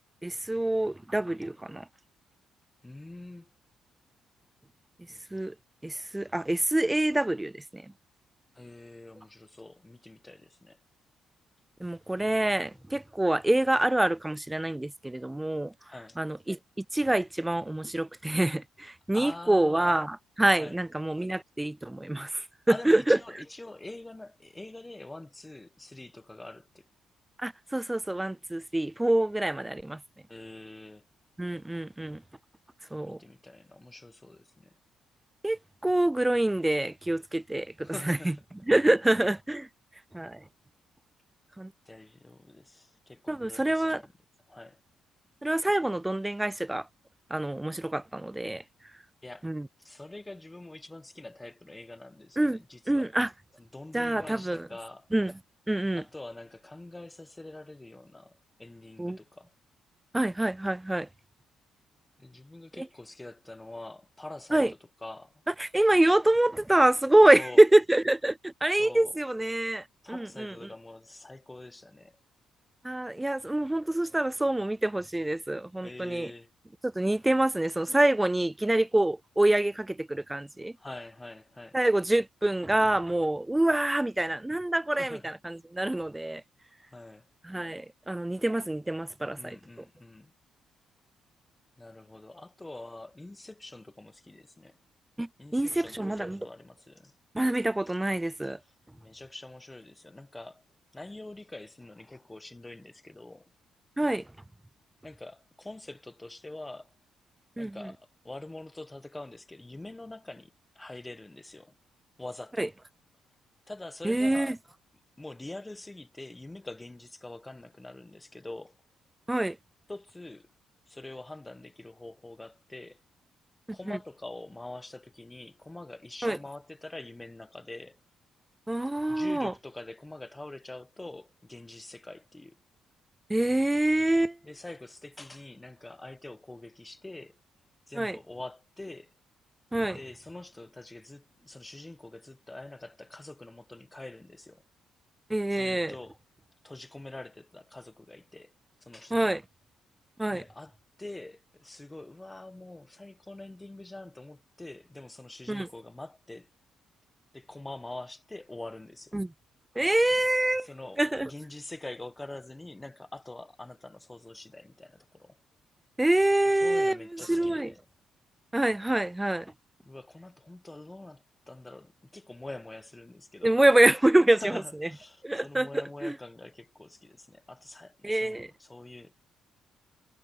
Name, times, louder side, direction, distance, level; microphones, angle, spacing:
voice 1, 0.2-1.9 5.3-5.5 5.8-7.9 11.8-15.7 16.2-23.4 27.4-30.0 31.4-32.2 32.9-33.2 35.4-38.3 38.7-39.7 40.1-40.4 41.6-41.7 43.3-44.0 45.4-46.9 47.3-48.6 49.4-49.7 52.4-53.3 53.9-54.7 55.1-55.3 55.7-56.0 59.0-59.2 60.1-61.1 62.7-62.9 64.5-64.7 65.5-70.5 72.8-76.3 76.8-80.7 81.7-86.4 87.4-89.6 95.2-96.4 97.3-98.6 104.0-104.3 107.6-107.9 112.6-112.7 114.0-114.6 119.3-119.6 123.7-124.0 126.2-126.4 128.7-129.5 133.3-134.4 138.0-138.2 139.7-140.0 145.3-145.9 149.1-149.4 150.2-150.4 155.5-155.7 159.1-159.3 159.8-160.7 161.0-161.3 166.0-167.7 168.5-169.5 173.4-174.9 175.2-175.7 176.0-176.2 178.0-178.5, right 1 dB, 10° right, 0.4 m, -26 dB
voice 2, 2.8-3.5 8.5-10.8 15.9-16.2 19.1-19.9 20.6-20.8 22.7-26.9 30.3-31.0 33.0-34.7 37.8-38.3 41.8-44.1 44.5-44.8 49.2-49.5 49.8-53.1 53.6-55.1 56.0-59.5 62.2-64.7 65.0-65.3 67.3-67.6 68.8-69.2 70.0-72.2 75.8-76.5 80.8-81.8 84.9-85.3 86.8-87.3 89.4-90.3 91.8-94.8 95.4-97.1 98.9-100.6 100.9-103.5 105.0-106.9 107.6-111.7 112.2-112.7 113.7-114.5 115.2-118.8 119.9-120.5 120.9-123.0 123.7-128.0 129.1-132.6 134.4-137.4 137.9-139.1 139.9-144.6 145.5-146.2 146.6-148.5 148.8-149.3 150.3-156.5 157.3-159.2 160.6-165.4 166.6-167.8 169.8-173.6 174.4-179.1, left 2 dB, 15° left, 1.2 m, -45 dB
cardioid pair, 90°, 0 cm